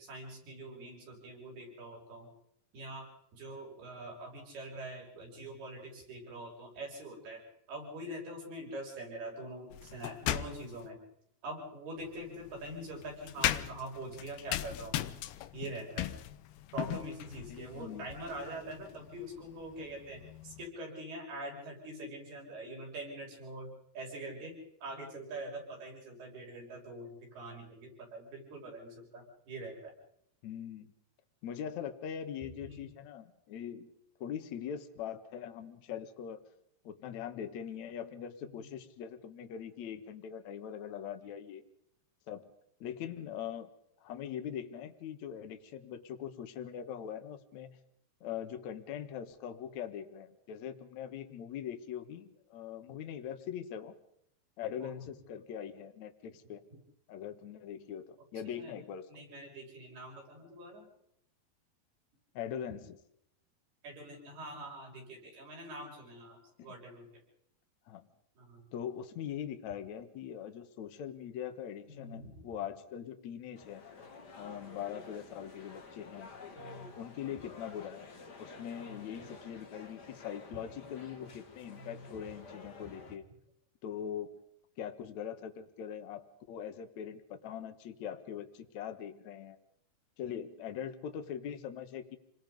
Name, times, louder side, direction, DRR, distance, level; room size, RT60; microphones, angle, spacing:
voice 1, 0.0-2.3 2.7-7.4 7.7-11.0 11.4-15.0 15.5-16.1 16.7-24.5 24.8-29.9 32.6-32.8 38.4-38.7 54.8-55.1 58.4-58.8 59.1-60.9 63.8-67.1 68.4-68.7 71.9-72.3 76.6-76.9 78.9-79.3 81.7-82.2 82.8-82.9, right 1 dB, 70° right, -1 dB, 8.9 m, -44 dB
sound 1, 9.7-10.9 12.0-20.7, left 13 dB, 75° left, 2.8 m, -39 dB
voice 2, 17.5-18.1 30.4-30.9 31.4-33.9 34.2-36.4 36.8-41.6 42.3-42.4 42.8-43.7 44.0-47.8 48.2-54.0 54.6-56.6 57.1-59.1 62.3-62.9 66.6-66.7 67.9-68.0 68.7-73.8 74.3-76.3 76.9-78.1 78.4-83.3 83.8-84.3 84.8-89.6 90.2-92.2, left 9 dB, 55° left, 9 dB, 2.3 m, -42 dB
sound 2, 73.5-83.2, left 4 dB, 40° left, 1.5 m, -51 dB
28.5 x 21.0 x 5.4 m, 0.76 s
omnidirectional pair, 4.7 m